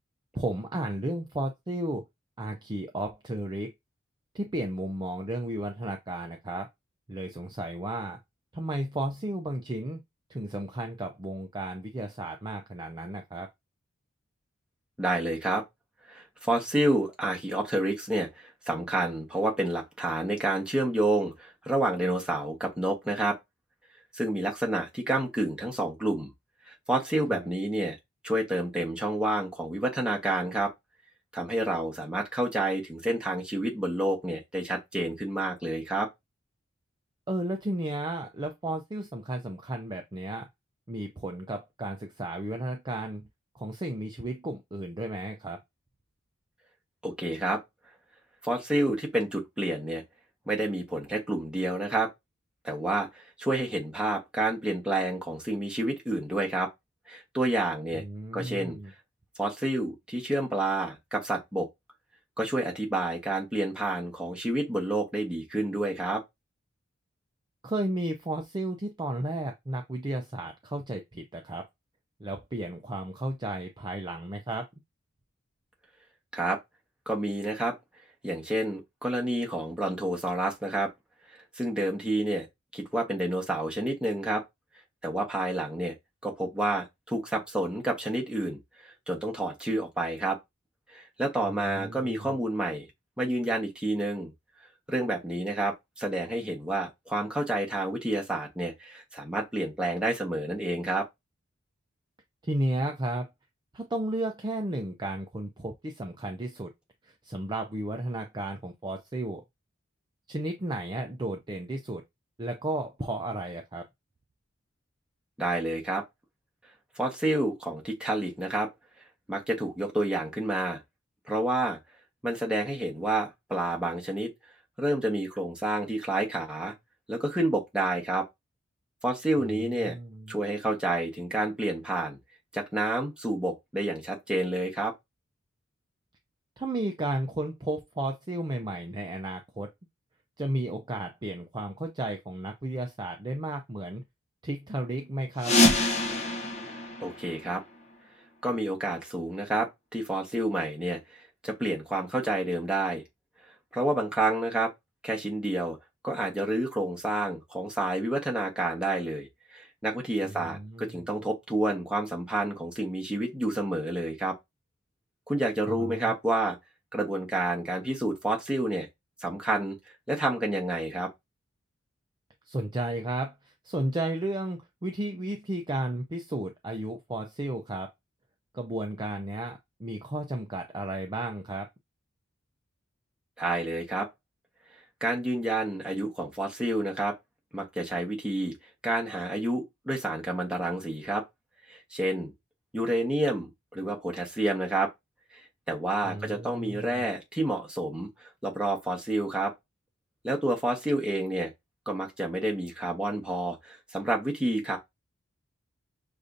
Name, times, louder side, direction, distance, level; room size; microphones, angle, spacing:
voice 1, 0.3-2.0 2.4-3.7 4.3-6.7 7.1-8.2 8.5-10.0 10.3-13.5 37.3-40.5 40.9-43.3 43.5-45.6 58.0-58.9 67.6-71.7 72.2-74.7 91.5-92.3 102.4-103.3 103.7-106.7 107.0-109.4 110.3-112.0 112.4-113.8 129.4-130.4 136.6-139.7 140.4-144.0 144.4-145.5 160.3-161.1 165.8-166.1 172.5-177.9 178.5-181.7 196.0-197.0, right 1 dB, 20° right, 0.5 m, -33 dB
voice 2, 15.0-15.6 16.1-23.4 24.1-26.3 26.9-28.0 28.2-30.7 31.3-36.1 47.0-47.6 48.4-50.0 50.5-52.1 52.6-56.7 57.1-58.0 58.3-58.8 59.4-61.7 62.4-66.2 76.3-76.6 77.1-77.7 78.2-80.9 81.5-82.5 82.7-84.4 85.0-85.9 86.2-88.6 89.1-90.4 90.9-92.9 93.2-94.3 94.9-101.0 115.4-116.0 117.0-118.7 119.3-120.8 121.3-121.8 122.2-124.3 124.8-126.7 127.1-128.3 129.0-130.0 130.3-132.2 132.5-134.9 147.0-147.6 148.4-153.0 153.7-154.7 155.0-155.8 156.0-164.3 165.3-166.6 166.9-168.9 169.2-169.8 170.1-171.1 183.4-184.1 185.0-187.1 187.5-188.5 188.8-191.2 191.7-192.3 192.7-194.9 195.7-198.1 198.4-199.5 200.2-201.5 201.9-204.8, right 1 dB, 5° right, 1.2 m, -29 dB
sound 1, 145.4-148.0, left 1 dB, 35° left, 0.8 m, -26 dB
6.5 x 2.5 x 2.6 m
head